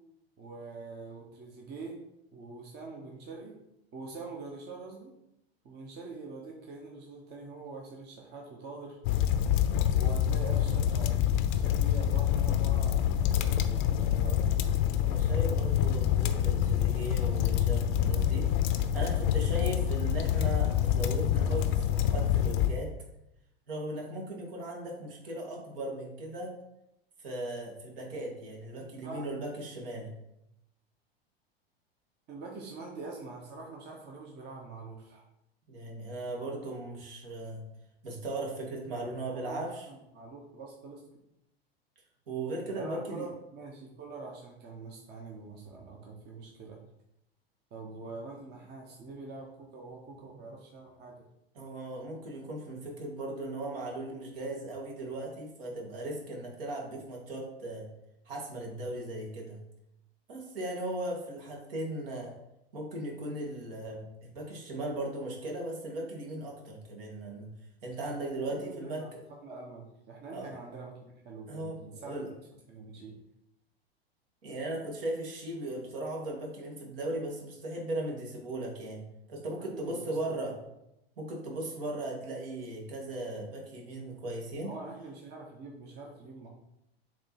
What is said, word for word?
و- وتريزيجيه ووسام وبن شرقي، ووسام وجراديشار قصدي، وبن شرقي يبقى دكة هنا الشوط التاني، هو وحسين الشحات وطاهر. وهتلاقي قفشة كمية لوحدها مع شايف برضه تريزيجيه وبن شرقي والناس دي. أنا كنت شايف إن إحنا زودنا أوي في خط الوينجات، رغم إنك ممكن يكون عندك مشكلة أكبر من كده في في الباكات، يعني الباك اليمين اه والباك الشمال. الباك الشمال دي أزمة بصراحة، أنا مش عارف هو ليه مش بيلعب معلول. يعني أنا برضه مش مستغرب فكرة معلول إن هو معلول مبيلعبش. معلول خلاص خلص كده. وغير كده آه الباك كولر اليمين. ماشي، كولر عشان كان مستعجل مثلا أو كان فيه مشكلة. طب وعماد النحاس ليه بيلعب كوكا وهو كوكا ما بيعرفش يعمل حاجة؟ هو ممكن يكون في فكرة برضه إن هو معلول مش جاهز قوي دلوقتي، فتبقى ريسك إنك تلعب بيه في ماتشات آه، حاسمة للدوري زي كده. بس يعني هو في الحالتين آه، ممكن يكون ال- آه، الباك الشمال برضه مشكلة، بس الباك اليمين أكتر كمان، لأن أنت عندك دلوقتي في ممكن يبقى المركز. خدنا أمل، إحنا إيه كان اه. عندنا مهاجمين حلو بجد من ساعة ما هو فتحي مشي. يعني انا كنت شايف الشيبي بصراحه افضل باك يمين في الدوري، بس مستحيل بيراميدز يسيبهولك يعني، فانت ممكن مستحيل تبص مستحيل. بره. ممكن تبص بره هتلاقي كذا باك يمين ما هو كويسين. الأهلي مش هيعرف يجيب، مش هيعرف يجيب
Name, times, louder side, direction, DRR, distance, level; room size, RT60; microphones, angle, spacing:
voice 1, 0.4-2.0 2.3-3.6 3.9-5.1 5.6-9.0 9.9-14.6 28.7-29.3 32.3-35.2 39.1-41.0 42.7-46.8 47.7-51.2 68.5-69.1 69.4-72.3 72.7-73.1 79.7-80.2 80.5-80.6 84.6-86.5, right 3 dB, 35° right, 0 dB, 1.1 m, -44 dB
sound 1, 9.0-22.7, left 10 dB, 50° left, 0.6 m, -26 dB
voice 2, 15.0-18.5 18.9-22.9 23.7-26.5 27.2-30.1 35.7-37.6 38.0-39.9 42.3-43.3 51.6-57.9 58.3-59.6 60.3-62.3 62.7-67.5 67.8-69.2 70.3-70.5 71.5-72.3 74.4-79.0 79.3-80.6 81.2-84.7, right 1 dB, 65° right, -1 dB, 2.0 m, -37 dB
7.3 x 3.0 x 4.5 m, 0.85 s
figure-of-eight pair, 90°, 31 cm